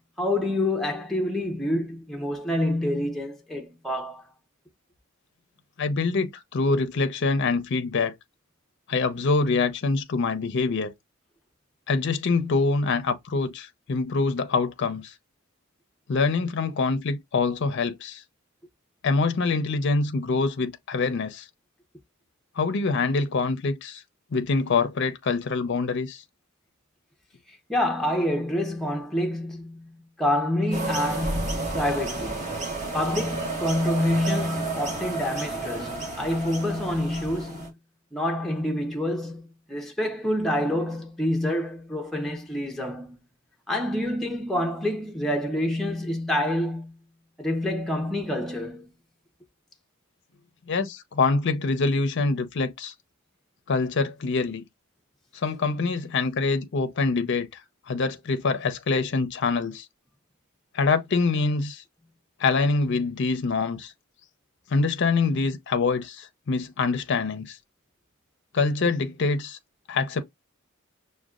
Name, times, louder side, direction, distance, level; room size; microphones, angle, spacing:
voice 1, 0.2-4.3 27.5-32.5 32.9-37.7 38.1-43.2 43.7-47.0 47.4-48.9, left 1 dB, ahead, 0.6 m, -27 dB
voice 2, 5.8-8.1 8.9-10.9 11.9-15.1 16.1-18.2 19.0-21.5 22.6-24.0 24.3-26.2 50.7-52.9 53.7-54.6 55.3-57.6 57.9-59.9 60.7-61.8 62.4-63.9 64.7-67.6 68.5-69.6 69.9-70.2, left 4 dB, 60° left, 0.5 m, -25 dB
sound 1, 30.7-37.7, right 3 dB, 35° right, 1.3 m, -31 dB
6.1 x 2.2 x 2.3 m
head